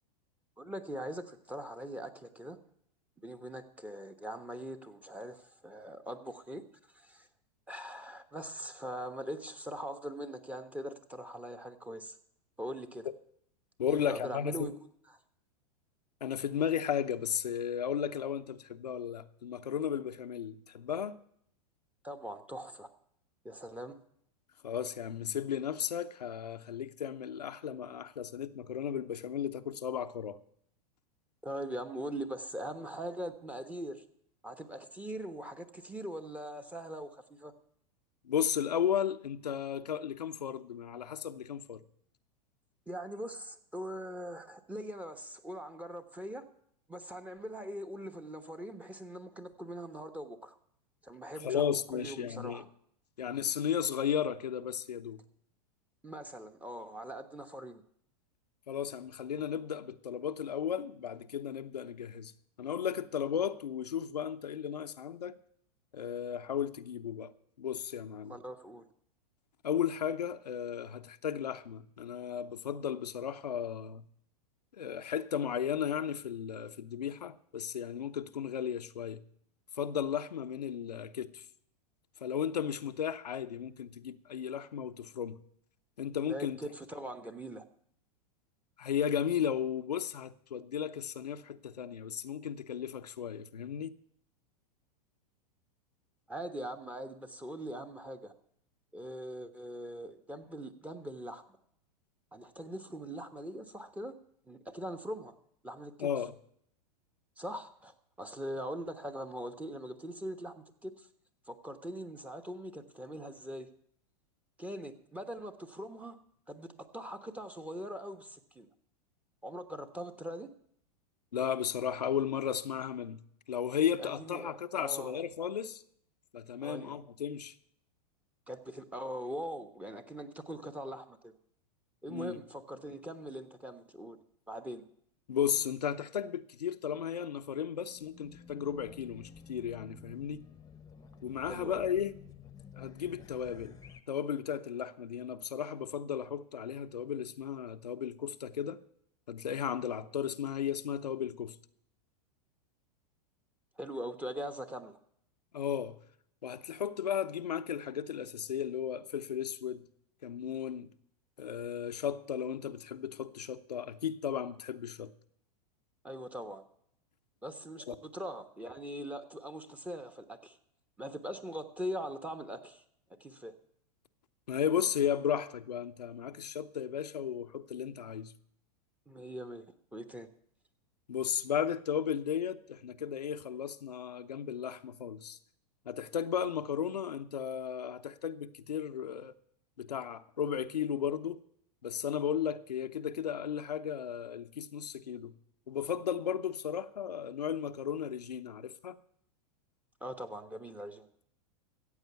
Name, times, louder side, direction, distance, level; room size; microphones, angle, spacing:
voice 1, 0.6-2.6 3.2-6.6 6.9-7.3 7.7-12.2 12.6-13.1 13.9-14.8 22.0-22.9 23.4-24.0 31.4-34.0 34.4-37.5 42.9-46.4 46.9-50.5 51.0-52.6 56.0-57.8 68.3-68.9 86.3-87.6 96.3-98.3 98.9-101.4 102.3-104.1 104.5-105.3 105.6-106.1 107.4-111.1 111.5-113.7 114.6-116.2 116.5-118.7 119.4-120.5 124.0-125.2 126.6-127.0 128.5-131.3 132.0-134.2 134.5-134.8 141.5-141.8 153.8-155.0 166.0-166.6 167.4-167.9 168.1-170.6 171.0-172.8 173.2-173.5 179.1-180.3 200.0-201.1, equal, 5° right, 1.2 m, -42 dB
voice 2, 13.8-14.7 16.2-21.2 24.6-30.4 38.2-41.8 51.4-52.7 53.2-55.2 58.7-62.3 62.6-65.3 65.9-67.3 67.6-68.4 69.6-74.1 74.7-79.2 79.8-81.4 82.2-85.4 86.0-86.6 88.8-93.9 106.0-106.3 121.3-123.2 123.5-125.8 126.3-127.5 132.1-132.4 135.3-140.4 141.2-142.1 142.8-143.8 144.1-148.8 149.3-151.6 155.5-156.0 156.4-159.9 160.2-160.9 161.4-165.1 167.9-168.0 174.5-178.3 181.1-185.4 185.9-189.3 189.8-191.4 191.8-195.3 195.7-199.0, left 8 dB, 90° left, 0.7 m, -34 dB
Race car auto racing / Alarm, 137.8-144.0, left 7 dB, 20° left, 1.0 m, -53 dB
14.5 x 8.6 x 7.0 m
hypercardioid pair, 110°, 20 cm